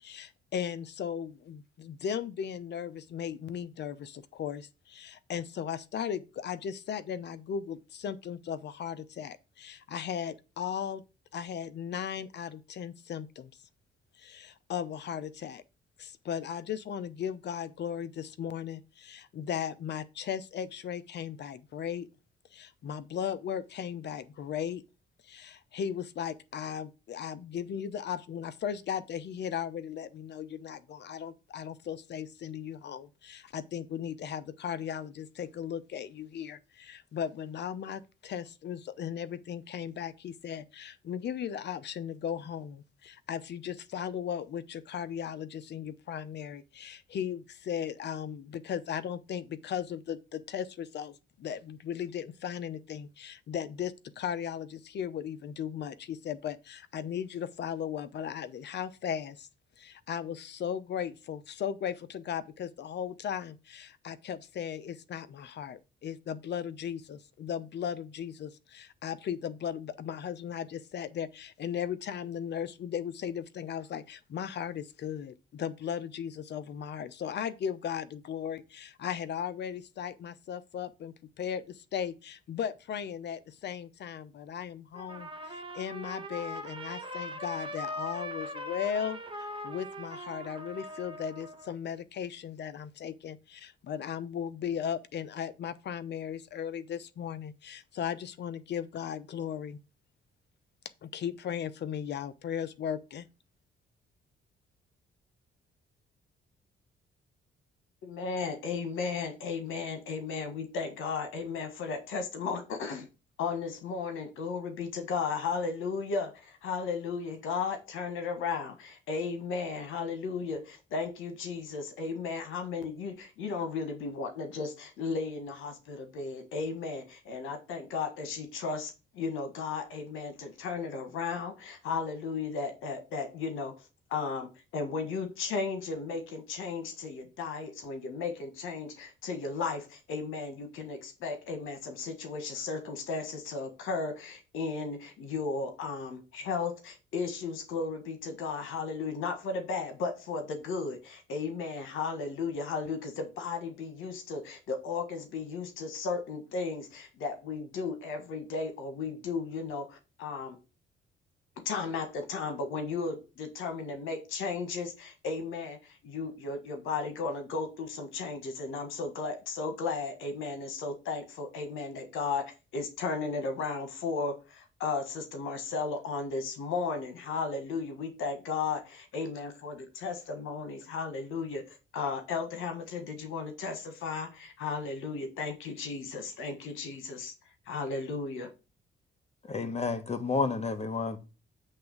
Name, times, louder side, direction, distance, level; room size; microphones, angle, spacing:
voice 1, 0.0-11.0 11.3-13.5 14.2-15.6 16.0-22.1 22.5-24.8 25.2-59.5 59.8-99.8 101.0-103.3, left 8 dB, 60° left, 0.8 m, -37 dB
Trumpet, 84.9-91.7, equal, 25° right, 1.9 m, -40 dB
voice 2, 108.0-113.1 113.4-133.7 134.1-160.6 161.6-187.3 187.7-188.5, left 4 dB, 85° left, 1.6 m, -35 dB
voice 3, 189.5-191.2, left 4 dB, 30° left, 1.4 m, -30 dB
7.7 x 3.5 x 6.5 m
cardioid pair, 90°, 20 cm